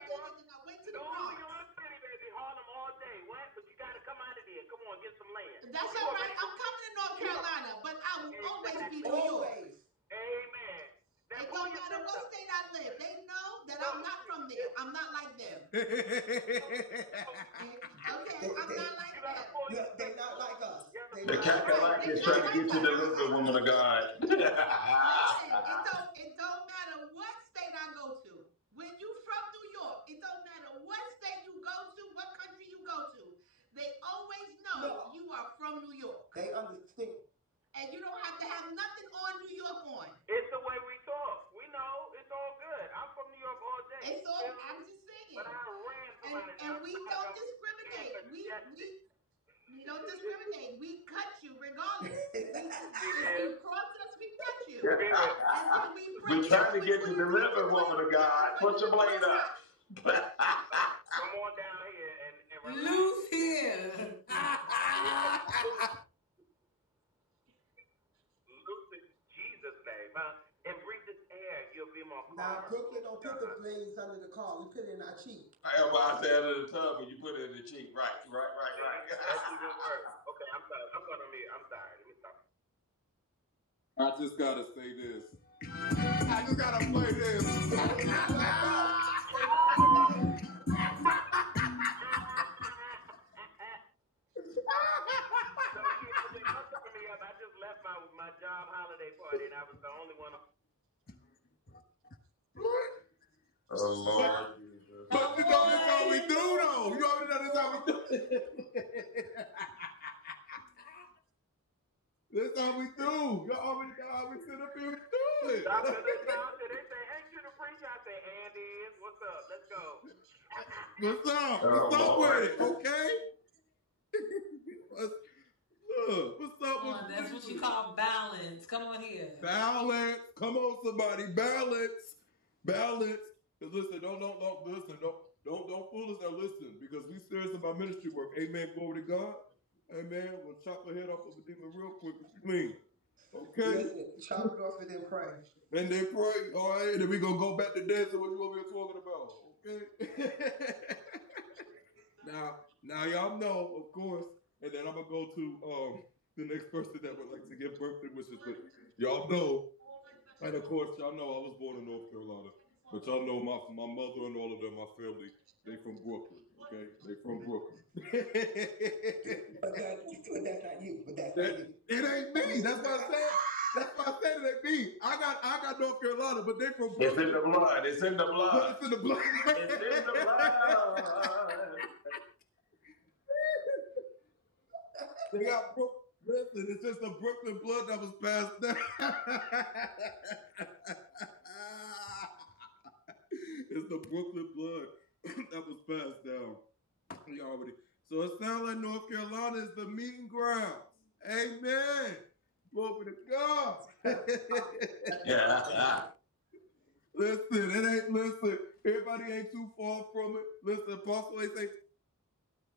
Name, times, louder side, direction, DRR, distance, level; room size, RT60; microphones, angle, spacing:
voice 1, 0.0-1.4 5.6-9.5 11.3-15.7 17.6-17.8 18.0-19.5 21.6-23.0 25.0-28.4 28.7-33.3 33.7-36.2 37.7-40.1 44.0-45.5 46.2-48.9 49.7-52.7 53.1-54.9 55.5-58.7 59.0-59.5 120.2-120.3 151.7-152.4 157.1-157.2 158.3-158.6 159.8-160.3 161.7-161.8 162.8-163.0 165.6-165.7 166.6-166.7 167.0-167.1 167.4-167.5, right 4 dB, 75° right, 1 dB, 7.2 m, -41 dB
voice 2, 0.8-5.6 5.9-6.5 7.2-7.4 8.3-8.9 10.1-10.9 11.3-12.2 13.8-14.1 14.6-14.7 16.6-16.7 17.2-17.4 18.4-18.6 19.1-19.7 20.0-20.4 20.9-22.1 22.4-22.5 40.3-44.1 44.4-44.6 45.4-47.3 47.8-48.9 49.5-50.5 53.0-53.5 55.0-55.3 56.5-56.7 60.7-60.8 61.2-63.1 63.4-63.5 64.9-65.3 65.6-65.8 68.5-69.0 69.3-70.3 70.6-72.7 73.2-73.5 78.8-82.3 89.4-90.1 91.0-91.4 92.0-93.0 93.3-93.8 95.7-100.4 115.6-120.0 120.3-121.2, right 2 dB, 10° right, 5 dB, 3.1 m, -39 dB
voice 3, 9.0-9.6 18.4-18.8 19.7-20.9 21.1-21.8 22.1-22.4 22.7-23.8 34.7-35.1 36.4-37.1 52.0-53.3 72.3-75.4 87.7-88.9 89.3-90.2 104.2-104.4 105.6-107.1 107.4-107.8 108.1-108.4 115.4-115.8 143.6-145.4 169.2-169.3 169.6-171.7 172.0-173.8 181.0-181.1 184.9-185.3 204.0-204.2 204.5-204.6 205.1-205.2 205.4-205.8, right 3 dB, 40° right, 1 dB, 7.3 m, -38 dB
voice 4, 15.7-18.1 64.3-65.9 84.0-92.9 94.3-96.6 99.3-99.4 101.7-101.8 102.5-102.9 104.2-104.3 105.1-111.0 112.3-116.4 120.0-120.1 120.5-120.6 121.0-123.2 124.1-124.4 124.7-125.1 125.8-127.6 129.4-131.9 132.6-133.2 133.6-135.2 135.4-139.4 139.9-142.1 142.4-142.7 143.3-143.9 144.4-144.5 145.7-151.7 152.2-152.5 152.8-154.3 154.6-156.0 156.4-159.6 160.1-162.5 162.9-165.3 165.7-166.4 166.7-169.6 171.4-171.5 171.9-173.3 173.8-177.4 178.5-182.2 182.8-182.9 183.3-183.8 185.3-185.9 186.2-192.3 192.6-192.7 193.3-194.9 195.2-196.6 197.1-197.7 198.1-200.8 201.2-202.2 202.7-205.1 207.1-211.8, left 3 dB, 40° left, 6 dB, 1.4 m, -35 dB
voice 5, 21.2-25.8 54.8-55.8 56.3-59.4 60.0-61.2 75.6-79.9 103.7-104.4 104.9-105.0 121.6-122.7 177.0-178.7 179.5-181.8 205.2-206.0, left 2 dB, 60° left, 4 dB, 5.3 m, -29 dB
voice 6, 62.6-64.4 105.1-106.3 126.8-129.5, left 2 dB, 85° left, 2 dB, 7.5 m, -33 dB
30.0 x 14.5 x 2.2 m, 0.33 s
head